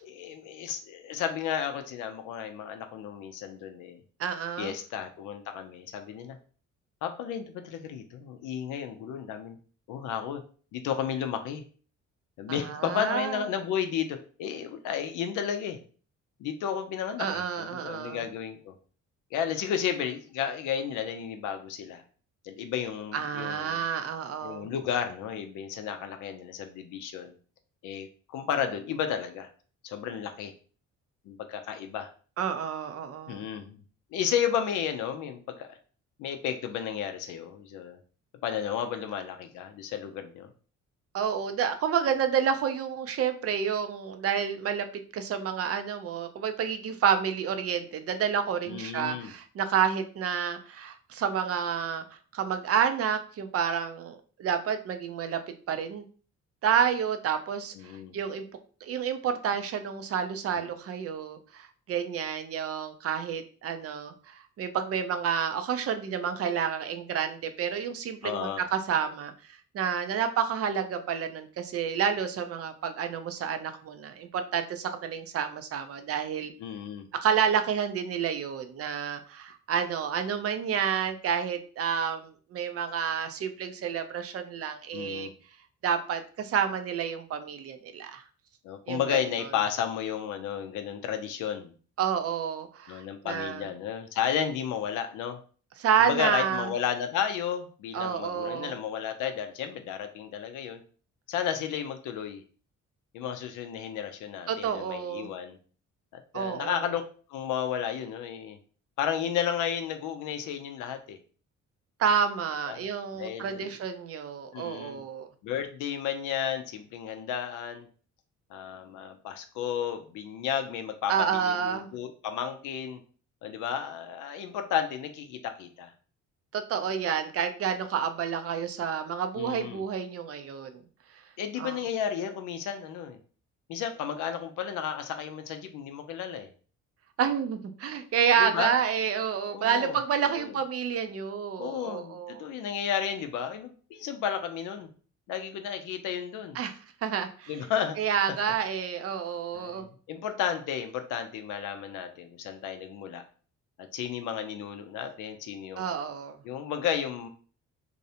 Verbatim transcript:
Eh, is sabi nga ako sinama ko nga yung mga anak ko nung minsan dun, eh, Oo. piyesta pumunta kami sabi nila, "Papa ganito ba talaga rito ang ingay, ang gulo, ang daming" "Oo nga ho, dito kami lumaki." Sabi, "Papaano kayo na Ah. nabuhay dito?" "Eh, wala, eh, yun talaga, eh, dito ako pinanganak, Oo, eh, ano oo. gagawin ko?" Kaya lang siguro siyempre ga gaya nila naninibago sila, at iba yung yung Ah, yung oo. lugar 'no, iba yung sa nakalakihan nila subdivision, eh, kumpara dun iba talaga, sobrang laki, yung pagkakaiba. Oo, oo. Mm. Eh, sa'yo ba may ano, may pagka may epekto ba nangyari sa'yo sa sa pananaw mo habang lumalaki ka dun sa lugar niyo? Oo, na kumbaga nadala ko yung siyempre yung dahil malapit ka sa mga ano mo, kumbaga pagiging family oriented nadala ko rin siya, Hmm. na kahit na sa mga kamag-anak yung parang dapat maging malapit pa rin tayo, tapos Hmm. yung impok yung importansya nung salo-salo kayo, ganyan. Yung kahit ano, may 'pag may mga okasyon di naman kailangang engrande pero yung simpleng Oo. magkakasama na na napakahalaga pala nun kasi lalo sa mga pag-ano mo sa anak mo na importante sa kanila yung sama-sama dahil, Mm. ah, kalalakihan din nila yun na ano, ano man yan kahit, um, may mga simpleng selebrasyon lang, eh, Mm. dapat kasama nila yung pamilya nila, Oh, yung kumbaga gano'n. naipasa mo yung ano, gano'ng tradisyon. Oo, 'No, ng pamilya na 'no, sana hindi mawala 'no? Kumbaga kahit Sana. mawala na tayo bilang magulang nila, Oo. mawala tayo dahil siyempre darating talaga yun, sana sila yung magtuloy, yung mga susunod na henerasyon natin na Totoo. maiiwan at, ah, Oo. nakakalungkot kung mawawala yun 'no, eh, parang yun na lang nga yung nag-uugnay sa inyong lahat, eh. Tama, Ah, yung dahil tradisyon niyo, mm, oo. birthday man yan, simpleng handaan, um, ah, Pasko, binyag, may magpapabinyag Oo. pu pamangkin, oh, 'di ba, ah, importante nagkikita-kita. Totoo yan, kahit gaano kaabala kayo sa mga Mm. buhay-buhay niyo ngayon. Eh, 'di ba Ah. nangyayari yan kung minsan ano, eh, minsan kamag-anak mo pala nakakasakay mo sa jeep hindi mo kilala, eh. Kaya 'Di ba? nga, eh, oo, lalo Oo, 'pag malaki yung totoo. pamilya niyo, Oo, totoo oo. yun nangyayari yun 'di ba? Eh, magpipinsan pala kami nun, lagi ko nakikita yun dun, 'di ba? Kaya nga, eh, oo. Ay, importante, importante malaman natin kung saan tayo nagmula at sino yung mga ninuno natin, sino yung Oo. yung kumbaga yung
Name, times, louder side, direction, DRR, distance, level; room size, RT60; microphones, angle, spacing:
voice 1, 0.0-4.0 4.6-6.4 7.0-9.6 9.9-10.4 10.7-11.6 12.4-15.8 16.4-18.7 19.3-22.0 22.4-23.8 24.4-27.3 27.8-29.5 29.8-30.5 31.3-32.1 33.3-33.8 34.1-35.8 36.2-38.0 38.4-40.5 48.6-49.3 57.8-58.2 60.6-60.7 68.2-68.6 76.6-77.1 84.9-85.3 88.6-91.7 92.9-95.4 96.0-100.8 101.3-102.4 103.1-105.6 106.1-107.0 107.3-108.6 109.0-111.2 112.7-112.9 113.1-113.7 114.5-115.0 115.4-117.9 118.5-123.0 123.4-125.9 129.4-129.8 131.4-133.2 133.7-136.5 138.4-138.7 139.5-140.0 140.4-140.6 141.6-144.9 145.3-146.6 147.5-148.0 149.5-153.2 153.8-155.9 156.4-157.3, left 8 dB, 85° left, 7 dB, 0.5 m, -33 dB
voice 2, 4.2-4.7 12.5-13.4 17.2-18.2 23.1-24.7 32.4-33.4 41.1-44.9 45.1-52.0 52.3-56.0 56.6-58.4 58.8-69.3 69.7-76.5 77.2-85.3 85.8-88.2 88.9-89.2 92.0-93.7 95.8-96.7 97.9-98.7 104.5-105.3 106.3-106.8 112.0-115.3 121.1-121.9 126.5-130.8 131.6-131.8 137.2-142.5 146.5-146.7 147.0-147.5 148.0-149.9 155.8-156.4, right 7 dB, 50° right, 8 dB, 0.4 m, -29 dB
2.6 x 2.0 x 2.7 m, 0.40 s
cardioid pair, 90°, 30 cm